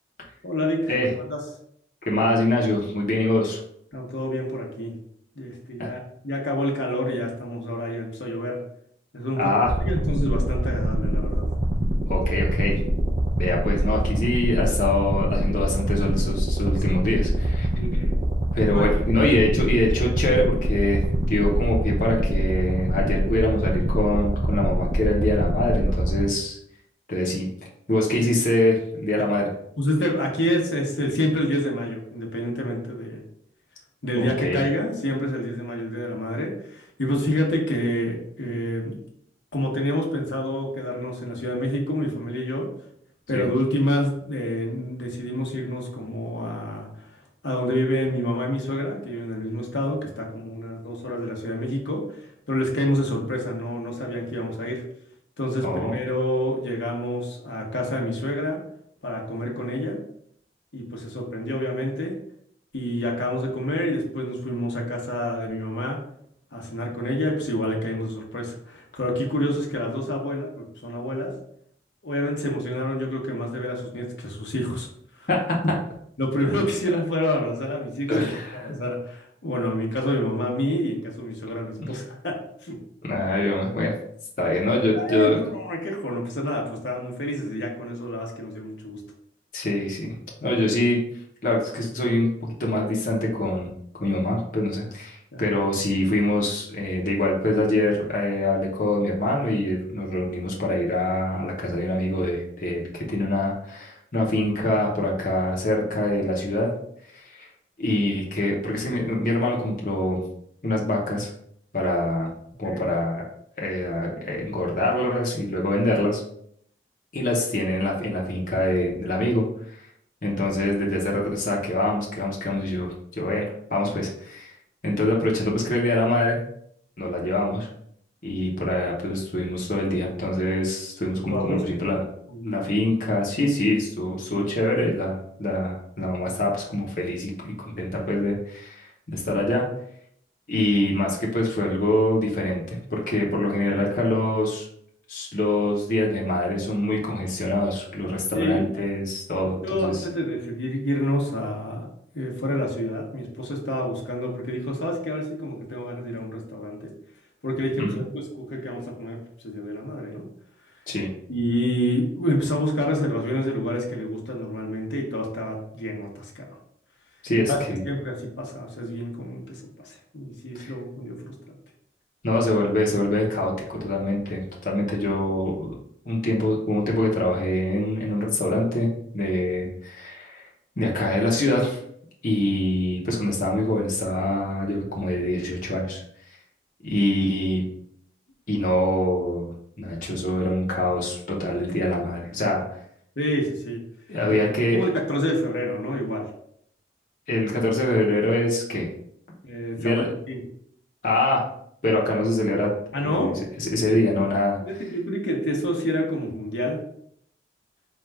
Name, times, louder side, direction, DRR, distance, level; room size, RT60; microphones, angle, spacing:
voice 1, 0.4-1.4 3.9-4.9 5.4-8.6 9.1-11.5 17.8-18.0 18.7-18.9 28.1-28.3 29.1-29.2 29.8-33.2 34.0-39.0 39.5-42.7 43.3-47.2 47.4-54.8 55.4-58.6 59.0-60.0 60.7-62.2 62.7-66.0 66.5-71.4 72.0-74.9 75.2-75.3 76.2-78.3 78.6-82.8 85.0-89.0 95.3-95.4 112.6-112.9 131.0-132.0 132.3-132.5 137.7-137.9 143.7-143.8 148.3-148.7 149.6-151.9 152.1-156.9 157.4-160.3 161.3-166.5 167.4-171.6 193.2-193.8 194.3-194.4 194.7-196.3 199.4-200.4 202.9-203.4 203.9-204.1 204.6-206.8, equal, 85° left, -1 dB, 0.9 m, -28 dB
voice 2, 2.0-3.6 5.8-5.9 9.4-9.7 12.1-12.8 13.4-17.7 18.5-21.0 21.3-26.6 27.1-27.5 27.9-29.5 34.1-34.6 43.3-43.5 55.6-55.9 75.3-75.6 78.1-78.8 81.7-81.9 83.0-83.9 84.4-85.4 89.5-90.1 90.4-91.0 91.4-93.7 94.0-106.7 107.1-107.5 107.8-110.2 110.6-111.3 111.7-112.3 112.6-113.2 113.6-116.2 117.1-119.8 120.2-124.5 124.8-126.4 127.0-127.7 128.2-132.0 132.4-139.7 140.5-142.6 142.9-144.7 145.1-149.9 157.8-158.0 160.9-161.1 167.2-167.8 170.6-170.7 172.2-175.7 176.1-178.9 179.1-180.4 180.8-181.8 182.2-186.0 186.8-187.6 188.5-189.5 189.8-192.6 194.1-194.8 197.3-198.9 199.8-200.1 201.0-201.4 201.8-202.7 203.0-204.6, left 1 dB, 45° left, -3 dB, 0.8 m, -24 dB
sound 1, 9.6-26.2, right 1 dB, 35° right, 0.6 m, -24 dB
4.5 x 2.4 x 3.3 m, 0.66 s
head